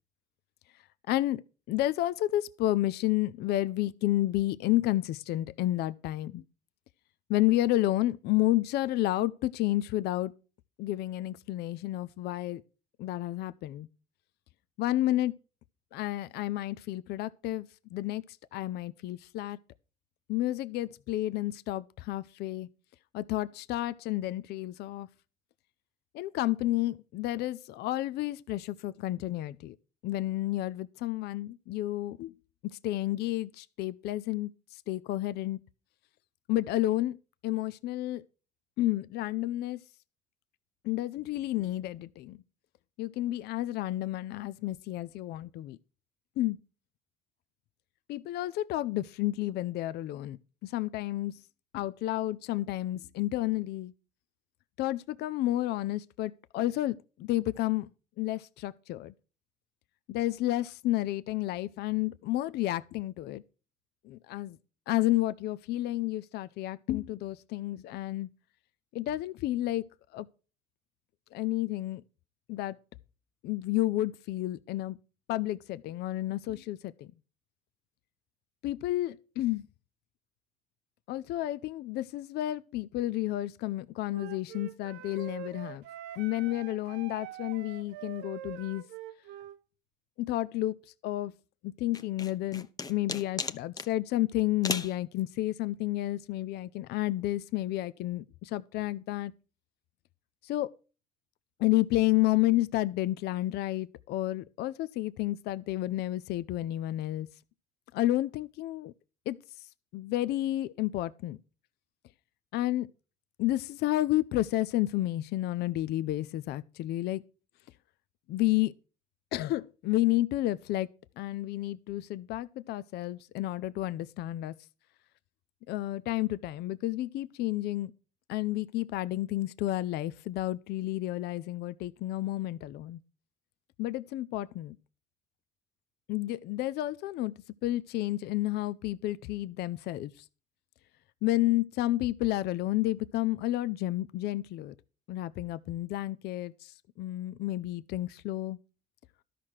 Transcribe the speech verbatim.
And there's also this permission where we can be inconsistent in that time. When we are alone, moods are allowed to change without giving an explanation of why that has happened. One minute I, I might feel productive, the next I might feel flat. Music gets played and stopped halfway. A thought starts and then trails off. In company, there is always pressure for continuity. When you're with someone, you stay engaged, stay pleasant, stay coherent. But alone, emotional randomness doesn't really need editing. You can be as random and as messy as you want to be. People also talk differently when they are alone, sometimes out loud, sometimes internally. Thoughts become more honest, but also they become less structured. There's less narrating life and more reacting to it. As as in what you're feeling, you start reacting to those things, and it doesn't feel like a, anything that you would feel in a public setting or in a social setting. People also, I think this is where people rehearse com- conversations that they'll never have. When we are alone, that's when we can go to these thought loops of thinking whether maybe I should have said something, maybe I can say something else, maybe I can add this, maybe I can subtract that. So, replaying moments that didn't land right, or also say things that they would never say to anyone else. Alone thinking, it's very important. And this is how we process information on a daily basis, actually. Like, we we need to reflect and we need to sit back with ourselves in order to understand us uh, time to time, because we keep changing and we keep adding things to our life without really realizing or taking a moment alone. But it's important. Th- There's also a noticeable change in how people treat themselves. When some people are alone, they become a lot gem- gentler, wrapping up in blankets, mm, maybe eating slow,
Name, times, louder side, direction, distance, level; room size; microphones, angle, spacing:
voice 1, 1.1-1.4 1.7-6.4 7.3-10.3 10.8-12.6 13.0-13.9 14.8-15.3 15.9-18.2 18.5-19.6 20.3-22.7 23.1-25.1 26.1-29.7 30.0-32.3 32.8-34.5 34.9-35.6 36.5-37.2 37.4-38.2 38.8-39.8 40.8-42.4 43.0-45.8 46.4-46.6 48.1-50.4 50.6-51.4 51.7-53.9 54.8-56.9 57.2-57.9 58.2-59.1 60.1-63.4 64.1-64.6 64.9-68.3 68.9-69.8 70.1-70.3 71.3-72.0 72.5-72.8 73.4-75.0 75.3-77.1 78.6-79.6 81.1-85.8 86.2-88.8 90.2-90.7 91.0-91.3 91.6-99.3 100.4-100.7 101.6-107.3 107.9-108.9 109.3-109.4 109.9-111.4 112.5-112.9 113.4-117.2 118.3-118.7 119.3-120.9 121.2-124.5 125.7-127.9 128.3-133.0 133.8-134.8 136.1-137.3 137.6-140.1 141.2-144.7 145.1-146.7 147.0-148.6, left 15 dB, 75° left, 0.5 m, -31 dB
Wind instrument woodwind instrument, 84.1-89.6, right 13 dB, 85° right, 0.6 m, -44 dB
sound 1, 91.9-93.9 94.6-95.0, left 4 dB, 20° left, 0.8 m, -35 dB
12.5 x 5.9 x 6.4 m
cardioid pair, 110°, 17 cm